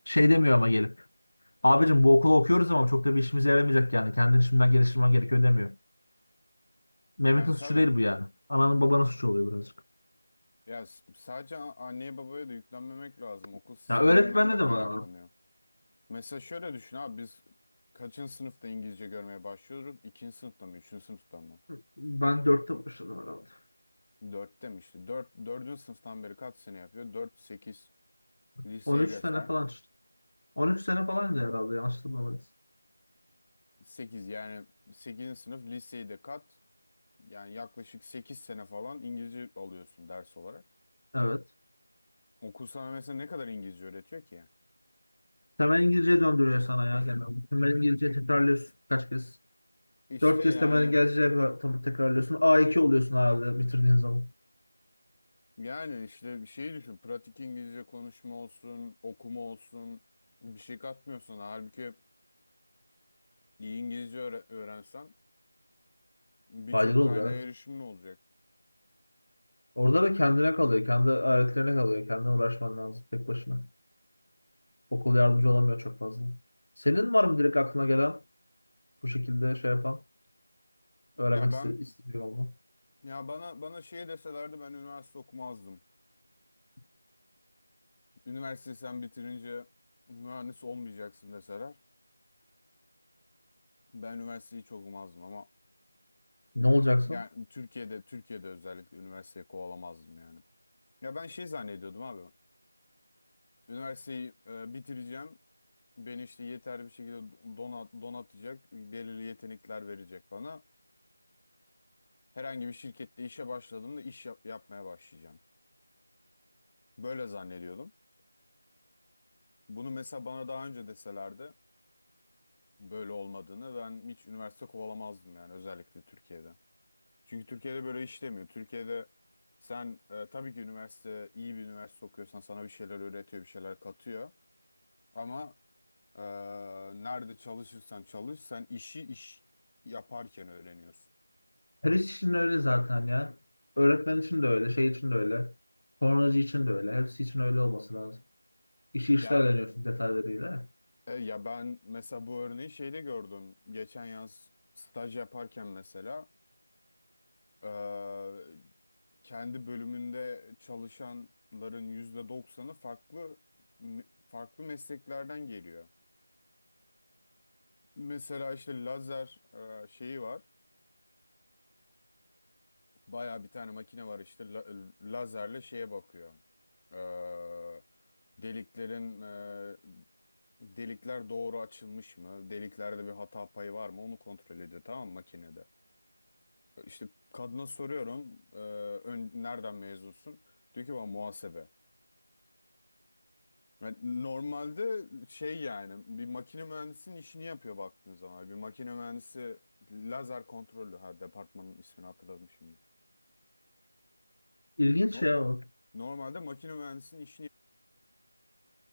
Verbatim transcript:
Şey demiyor ama gelip. Abicim bu okulu okuyoruz ama çok da bir işimize yaramayacak yani. Kendini şimdiden geliştirmen gerekiyor demiyor. Mehmet'in Yani suçu tabii. değil bu yani. Ananın babanın suçu oluyor birazcık. Ya s- sadece a- anneye babaya da yüklenmemek lazım. Okul Ya sisteminden öğretmende de de var abi. kaynaklanıyor. Mesela şöyle düşün abi, biz kaçıncı sınıfta İngilizce görmeye başlıyoruz? İkinci sınıfta mı? Üçüncü sınıfta mı? Ben dörtte başladım herhalde. Dörtte mi işte? Dört, dördüncü sınıftan beri kaç sene yapıyor? Dört, sekiz. Liseyi on üç de sene say. falan işte. on üç sene falan da herhalde yanlış hatırlamadım. Sekiz, yani sekizinci sınıf, liseyi de kat. Yani yaklaşık sekiz sene falan İngilizce alıyorsun ders olarak. Evet. Okul sana mesela ne kadar İngilizce öğretiyor ki? Temel İngilizceyi döndürüyor sana ya genelde. Temel İngilizceyi tekrarlıyorsun kaç kez. Dört İşte kez temel yani İngilizce tabii tekrarlıyorsun. A iki oluyorsun herhalde bitirdiğin zaman. yani işte bir şey düşün. Pratik İngilizce konuşma olsun, okuma olsun, bir şey katmıyor sana. Halbuki iyi İngilizce öğre- öğrensen birçok Faydalı oluyor, kaynağa evet. erişimin olacak. Orada da kendine kalıyor. Kendi aletlerine kalıyor. Kendine uğraşman lazım tek başına. Okul yardımcı olamıyor çok fazla. Senin var mı direkt aklına gelen bu şekilde şey yapan, Ya öğrenmek ben iste- istediğin oldu? ya bana bana şey deselerdi ben üniversite okumazdım. Üniversiteyi sen bitirince mühendis olmayacaksın deseler ben üniversiteyi hiç okumazdım ama Ne olacaksın? yani Türkiye'de Türkiye'de özellikle üniversiteyi kovalamazdım yani. Ya ben şey zannediyordum abi. Üniversiteyi e, bitireceğim. Beni işte yeterli bir şekilde donat, donatacak, belirli yetenekler verecek bana. Herhangi bir şirkette işe başladığımda iş yap- yapmaya başlayacağım. Böyle zannediyordum. Bunu mesela bana daha önce deselerdi böyle olmadığını, ben hiç üniversite kovalamazdım yani, özellikle Türkiye'de. Çünkü Türkiye'de böyle işlemiyor. Türkiye'de sen e, tabii ki üniversite, iyi bir üniversite okuyorsan sana bir şeyler öğretiyor, bir şeyler katıyor. Ama e, nerede çalışırsan çalış, sen işi iş yaparken öğreniyorsun. Her iş için öyle zaten ya. Öğretmen için de öyle, şey için de öyle. Sonracı için de öyle. Hepsi için öyle olması lazım. İşi işte Ya öğreniyorsun detaylarıyla. e, ya ben mesela bu örneği şeyde gördüm. Geçen yaz staj yaparken mesela e, kendi bölümünde çalışanların yüzde doksanı farklı me- farklı mesleklerden geliyor. Mesela işte lazer e, şeyi var. Bayağı bir tane makine var işte, la- lazerle şeye bakıyor. Ee, deliklerin e, delikler doğru açılmış mı? Deliklerde bir hata payı var mı? Onu kontrol ediyor, tamam mı, makinede. İşte kadına soruyorum, e, ön- nereden mezunsun? Diyor ki bana muhasebe. Yani normalde şey, yani bir makine mühendisinin işini yapıyor baktığın zaman. Bir makine mühendisi lazer kontrolü. Ha, departmanın ismini hatırladım şimdi. İlginç No- ya o. Normalde makine mühendisinin işini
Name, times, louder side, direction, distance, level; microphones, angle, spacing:
voice 1, 0.1-0.9 1.6-5.7 7.2-9.7 13.9-15.0 21.7-23.4 28.9-29.7 30.6-32.4 41.1-41.4 45.6-49.4 50.2-54.3 66.7-67.4 69.8-73.7 74.9-76.4 76.8-78.2 79.0-80.0 81.2-81.8 82.1-82.5 96.6-97.2 141.8-143.3 143.8-145.5 146.0-148.2 148.9-150.7 204.8-205.6, left 2 dB, 65° left, 0.6 m, -25 dB
voice 2, 7.4-7.9 10.7-15.3 16.1-17.5 17.9-21.6 24.2-27.9 28.6-29.5 33.8-36.5 37.2-40.6 42.4-44.5 50.1-51.0 55.6-60.0 60.4-62.0 63.6-65.1 66.5-68.2 81.3-81.8 83.0-85.8 88.3-89.7 90.1-91.8 93.9-95.5 96.6-96.7 97.1-100.4 101.0-102.3 103.7-105.4 106.0-110.6 112.4-115.4 117.0-117.9 119.7-121.5 122.8-126.6 127.3-129.1 129.6-134.3 135.1-135.5 136.1-139.4 139.8-141.0 149.2-149.4 151.1-154.5 154.8-156.3 157.6-158.7 159.2-163.4 163.8-165.9 168.0-170.4 173.1-176.4 176.9-177.8 178.4-180.0 180.6-185.7 186.8-190.4 190.7-191.7 193.8-199.6 199.9-202.8 205.1-205.3 205.9-207.5, left 4 dB, 25° left, 2.1 m, -41 dB
figure-of-eight pair, 180°, 0 cm